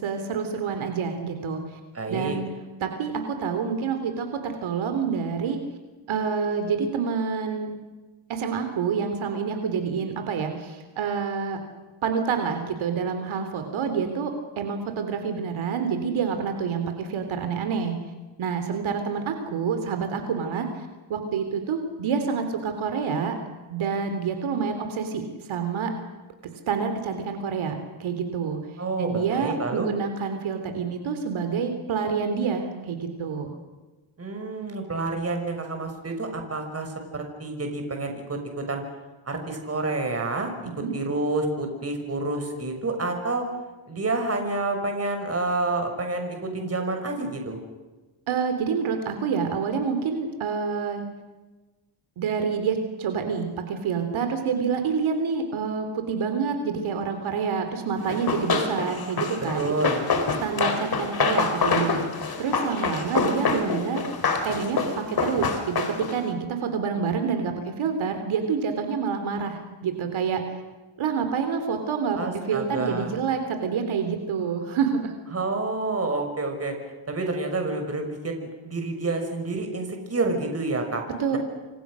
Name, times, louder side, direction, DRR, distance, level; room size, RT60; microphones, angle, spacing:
voice 1, 0.0-1.8 2.1-2.4 2.8-5.6 6.1-7.8 8.3-11.6 12.0-18.0 18.4-23.4 23.7-25.2 25.5-25.9 26.7-28.6 29.0-33.5 40.6-40.9 48.3-51.0 52.2-59.9 60.4-62.0 62.4-64.0 64.4-70.4 71.0-75.1 81.2-81.4, right 6 dB, 75° right, 6 dB, 3.7 m, -27 dB
voice 2, 1.9-2.4 28.8-29.9 34.2-38.8 39.3-40.5 40.8-43.4 43.9-47.6 59.4-60.0 72.2-73.1 75.3-76.7 77.1-81.0 81.3-81.4, right 2 dB, 30° right, 4 dB, 6.1 m, -28 dB
Run, 58.1-66.3, left 4 dB, 50° left, 4.2 m, -26 dB
28.5 x 25.5 x 6.5 m, 1.2 s
cardioid pair, 120°, 48 cm